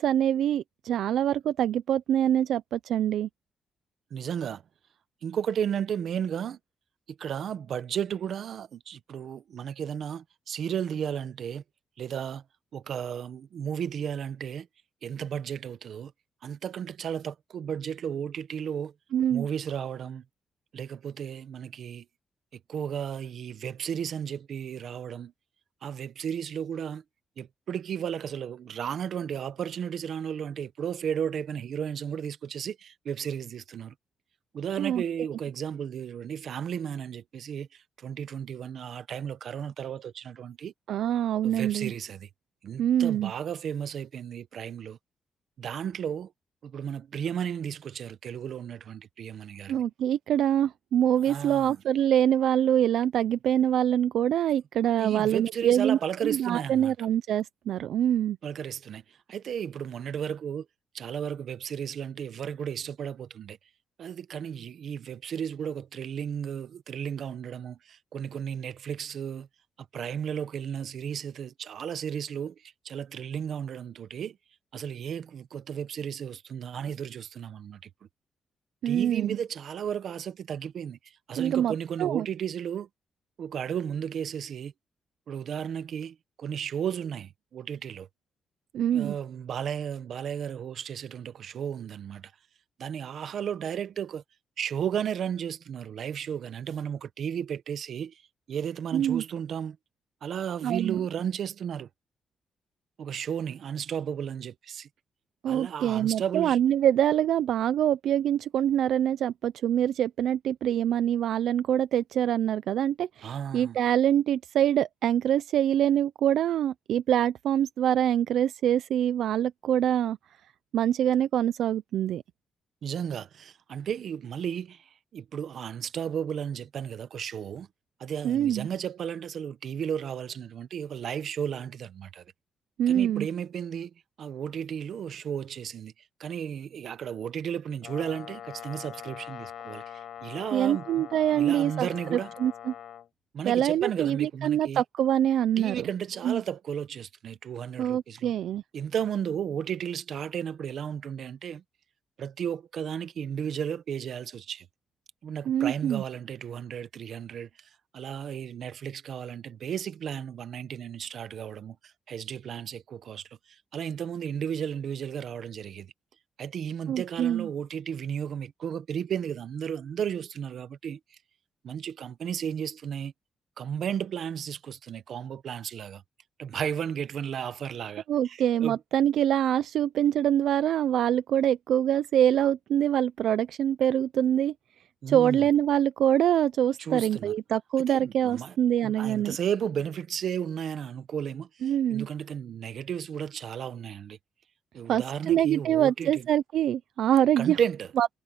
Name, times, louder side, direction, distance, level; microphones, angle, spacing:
voice 1, 0.0-3.3 19.1-19.5 34.8-35.3 40.9-41.9 42.8-43.3 49.7-58.4 78.8-79.4 81.4-81.7 82.0-82.3 88.7-89.2 98.9-99.2 100.6-101.0 105.4-120.2 120.7-122.2 128.2-128.7 132.8-133.3 140.5-142.7 143.4-145.9 146.2-146.4 147.8-148.6 155.5-156.0 166.9-167.5 178.1-184.5 185.1-189.4 191.6-192.1 194.9-197.6 198.0-198.2, right 10 dB, 85° right, 0.4 m, -25 dB
voice 2, 4.1-4.6 5.2-6.6 7.1-11.6 12.0-12.4 12.7-14.7 15.0-16.1 16.4-18.9 19.3-20.2 20.7-22.0 22.5-25.3 25.8-27.0 27.4-33.9 34.5-40.7 41.4-42.3 42.6-45.0 45.6-46.3 46.6-49.8 51.2-51.8 55.0-56.9 58.4-59.0 59.3-60.7 60.9-63.6 64.0-69.5 69.9-74.4 74.7-77.9 78.8-82.9 83.4-84.7 85.3-88.1 88.9-92.3 92.8-94.2 94.6-98.2 98.5-99.8 100.2-101.9 103.0-104.9 105.5-106.6 113.2-113.8 122.8-127.7 128.0-132.2 132.9-133.9 134.2-135.9 136.2-142.3 143.3-144.8 145.6-148.3 148.7-151.6 152.2-154.7 155.2-165.9 166.4-171.0 171.6-173.1 173.6-176.0 176.4-178.8 185.0-185.5 186.8-187.3 187.9-188.6 188.8-194.2 194.7-196.3 197.4-197.9, right 8 dB, 60° right, 0.9 m, -34 dB
Brass instrument, 137.8-143.1, left 9 dB, 70° left, 7.6 m, -43 dB
wide cardioid pair, 150°, 0 cm